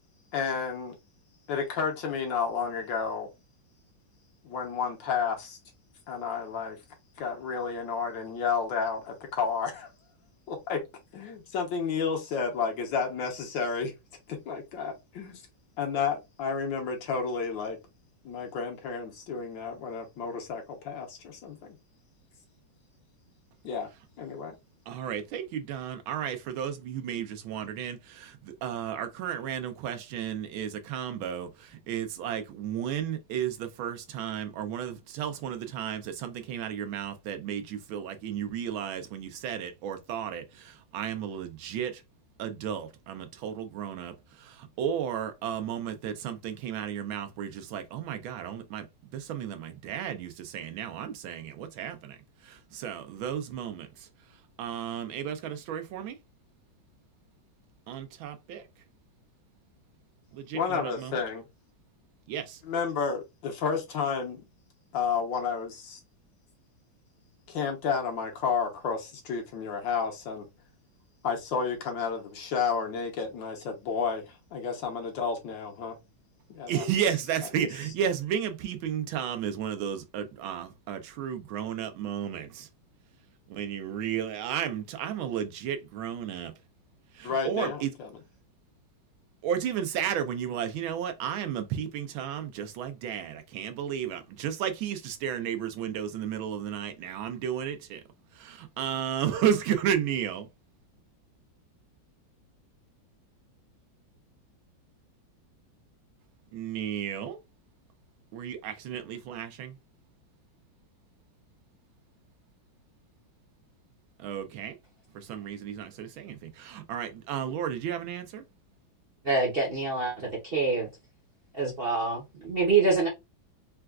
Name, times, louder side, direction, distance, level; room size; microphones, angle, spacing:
voice 1, 0.3-1.0 1.5-3.3 4.4-5.6 6.1-6.8 7.2-9.9 10.5-10.8 11.1-13.9 14.3-15.4 15.8-17.8 18.2-21.7 23.6-23.9 24.2-24.6 60.5-61.5 62.6-64.4 64.9-66.0 67.5-70.5 71.2-74.3 74.5-75.9 76.5-76.8 77.6-77.7 87.2-88.2, left 5 dB, 70° left, 1.6 m, -31 dB
voice 2, 24.9-42.0 42.4-44.1 44.4-48.8 49.1-52.2 52.5-53.9 54.6-56.2 57.9-58.6 60.3-61.1 62.3-62.6 76.7-82.5 83.6-86.5 87.2-87.9 89.4-98.0 98.4-100.5 106.5-107.4 108.3-109.7 114.2-114.8 115.1-118.4, right 9 dB, 85° right, 1.5 m, -33 dB
voice 3, 119.2-120.9 121.6-123.1, right 4 dB, 50° right, 0.7 m, -26 dB
4.3 x 2.3 x 2.3 m
omnidirectional pair, 2.1 m